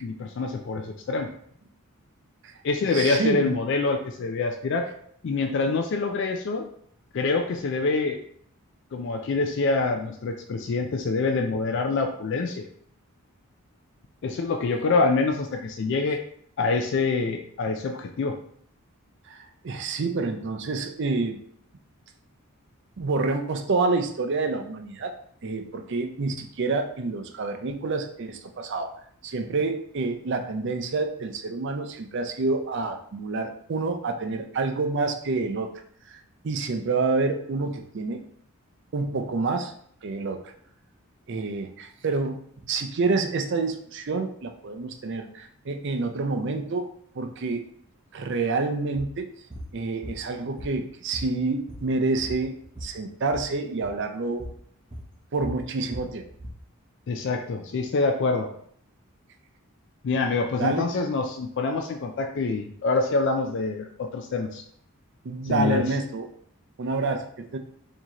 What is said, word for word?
ni personas por ese extremo. Ese debería sí. ser el modelo al que se debería aspirar. Y mientras no se logre eso, creo que se debe, como aquí decía nuestro expresidente, se debe de moderar la opulencia. Eso es lo que yo creo, al menos hasta que se llegue a ese, a ese objetivo. Eh, sí, pero entonces eh, borremos toda la historia de la humanidad, eh, porque ni siquiera en los cavernícolas esto pasaba. Siempre eh, la tendencia del ser humano siempre ha sido a acumular uno, a tener algo más que el otro. Y siempre va a haber uno que tiene un poco más que el otro. Eh, pero si quieres, esta discusión la podemos tener en, en otro momento, porque realmente eh, es algo que, que sí merece sentarse y hablarlo por muchísimo tiempo. Exacto, sí, estoy de acuerdo. Bien, amigo, pues Dale. entonces nos ponemos en contacto y ahora sí hablamos de otros temas. Dale, Ernesto. Un abrazo. Que te...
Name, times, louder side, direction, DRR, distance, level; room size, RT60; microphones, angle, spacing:
voice 1, 0.0-1.3 2.6-4.9 5.2-6.7 7.1-8.2 8.9-12.6 14.2-16.2 16.6-18.4 57.1-58.5 60.0-64.6 65.4-65.9, left 3 dB, 55° left, 4 dB, 0.3 m, -26 dB
voice 2, 2.8-3.6 19.3-21.4 23.0-25.1 25.4-28.9 29.2-35.7 36.1-36.2 36.4-38.2 38.9-39.7 40.0-40.4 41.3-46.9 47.2-47.6 48.1-49.3 49.7-52.5 52.8-54.5 55.3-56.2 60.6-60.9 65.2-66.3 66.8-67.6, right 3 dB, 55° right, 6 dB, 0.4 m, -28 dB
sound 1, 48.9-49.1 49.5-49.7 50.0-50.9 51.1-53.0 53.2-53.5 53.8-54.0 54.4-54.6 54.9-56.6, equal, 25° right, 0.8 m, -39 dB
4.7 x 2.8 x 2.9 m, 0.64 s
head